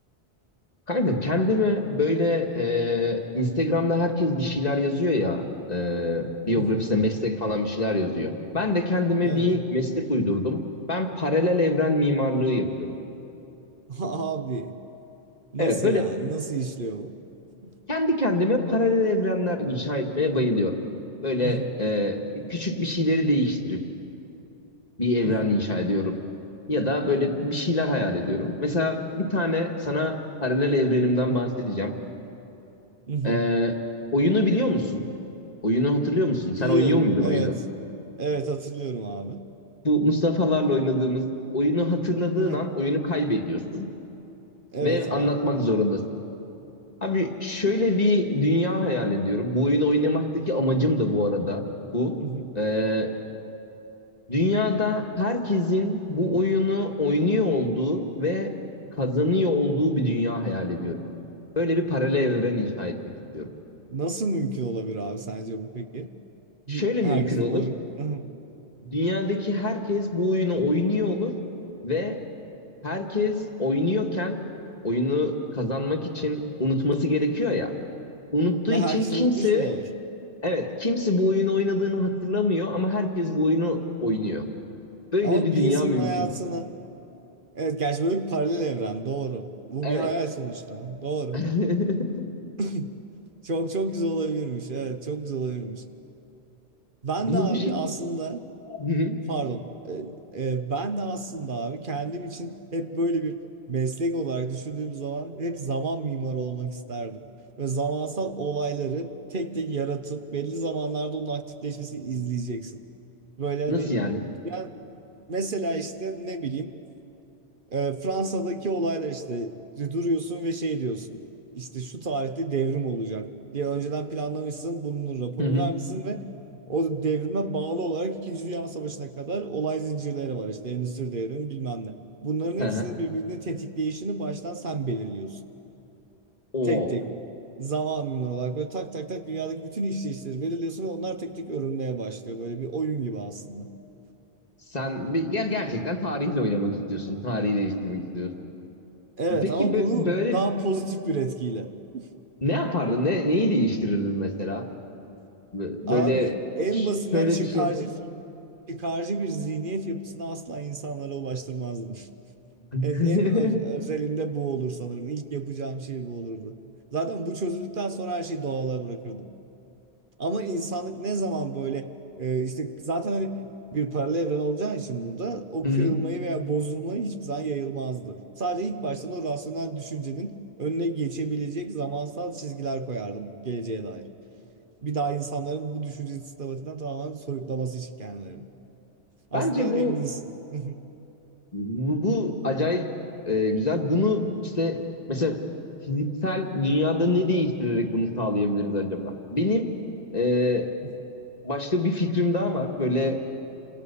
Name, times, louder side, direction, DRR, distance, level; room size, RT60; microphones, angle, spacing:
voice 1, 0.9-10.6 10.9-12.9 15.6-16.1 17.9-20.8 21.2-22.2 22.5-23.8 25.0-26.2 26.7-31.9 33.2-33.8 34.1-35.0 35.6-37.6 39.8-41.2 41.5-43.9 44.8-46.0 47.0-51.6 51.9-52.3 52.6-53.1 54.3-58.5 59.0-61.0 61.6-62.9 63.3-63.5 66.7-67.6 68.8-71.3 71.8-72.2 72.8-74.4 74.8-77.7 78.3-79.7 80.4-84.5 85.1-86.3 89.8-90.1 91.3-92.2 97.2-97.7 98.7-99.2 113.7-114.2 125.4-125.7 132.6-132.9 136.5-136.9 144.7-148.3 149.4-150.4 152.4-154.7 155.5-156.3 157.1-157.8 162.7-163.6 175.6-175.9 189.3-190.0 191.5-192.9 193.3-194.8 195.1-195.4 195.9-199.7 200.1-200.7 201.4-203.2, left 1 dB, 35° left, 3 dB, 1.9 m, -24 dB
voice 2, 6.5-6.9 9.2-9.7 13.9-14.8 15.5-17.1 17.6-17.7 21.4-21.8 25.2-25.5 31.3-31.6 33.1-33.5 36.6-37.6 38.2-39.4 42.3-42.7 44.7-45.5 52.2-52.5 63.9-66.1 66.7-68.2 78.7-79.9 85.2-86.7 87.5-91.4 92.6-92.9 93.4-95.8 97.0-98.4 99.3-103.4 103.7-107.2 107.6-112.8 113.4-113.9 114.4-114.8 115.3-116.7 117.7-121.2 121.5-126.2 126.7-131.9 132.2-135.4 136.6-137.2 137.6-143.7 149.2-152.1 155.9-157.9 158.7-162.1 162.8-166.5 166.9-169.3 170.2-173.4 173.7-184.1 184.8-188.5 189.3-190.8, right 3 dB, 50° right, 8 dB, 1.2 m, -30 dB
29.0 x 26.0 x 7.0 m, 3.0 s
omnidirectional pair, 1.2 m